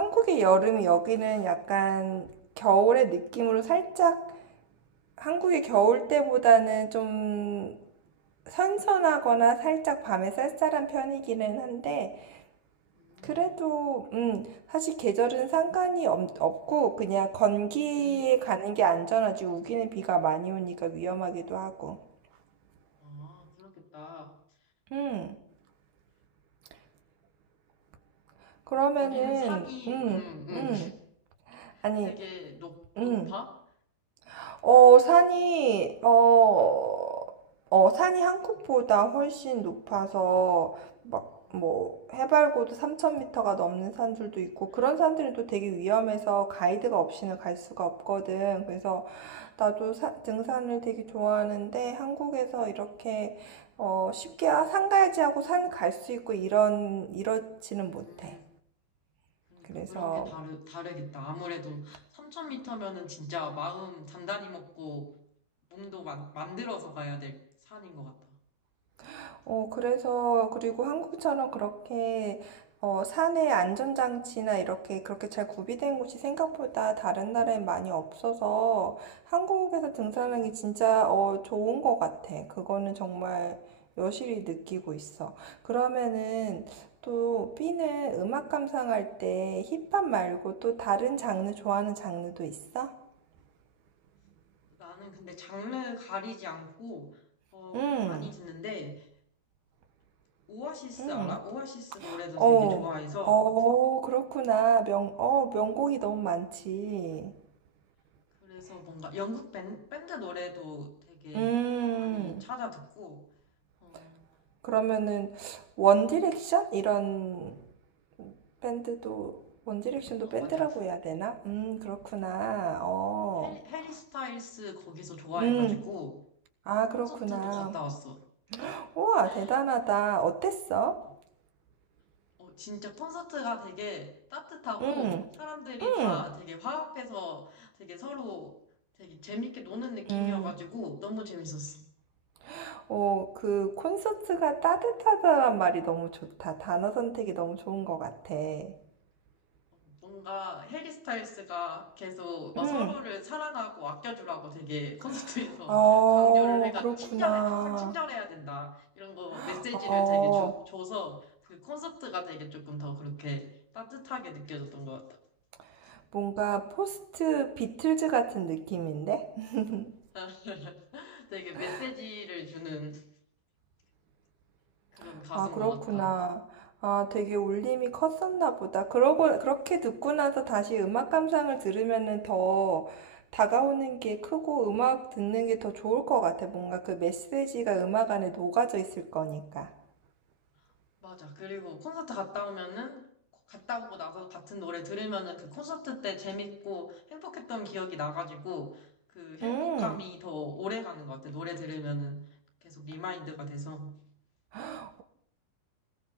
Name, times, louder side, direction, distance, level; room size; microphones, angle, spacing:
voice 1, 0.0-2.3 2.6-4.4 5.2-7.8 8.5-12.4 13.2-22.0 24.9-25.4 28.7-30.2 30.5-30.9 31.5-32.2 33.0-33.3 34.3-37.3 37.7-41.3 41.5-58.4 59.7-60.3 69.0-83.6 84.0-92.9 97.7-98.3 101.0-101.4 102.1-102.8 103.3-107.3 111.3-112.4 114.6-117.6 118.2-118.3 118.6-119.4 119.7-123.6 125.4-125.8 126.7-127.8 128.5-131.0 134.8-135.2 135.8-136.2 140.1-140.5 142.4-148.7 152.6-152.9 155.7-157.9 159.3-160.5 165.9-169.9 171.6-171.8 175.0-189.7 199.4-199.9 204.5-205.0, right 8 dB, 75° right, 3.3 m, -27 dB
voice 2, 12.9-13.5 17.9-18.2 23.0-24.4 28.7-30.9 31.8-33.5 41.5-41.7 44.7-44.8 49.4-49.5 57.9-58.5 59.5-65.1 65.7-68.4 80.2-80.5 94.8-97.2 97.5-99.1 100.5-103.3 108.4-111.6 112.0-113.3 113.8-114.2 120.2-120.7 123.4-126.2 126.9-128.2 128.5-128.8 129.2-129.5 132.4-138.6 139.0-141.9 149.8-165.1 170.1-173.0 174.9-176.2 191.0-193.1 193.5-202.4 202.6-204.0, left 4 dB, 65° left, 4.6 m, -39 dB
26.0 x 19.0 x 6.0 m
omnidirectional pair, 4.7 m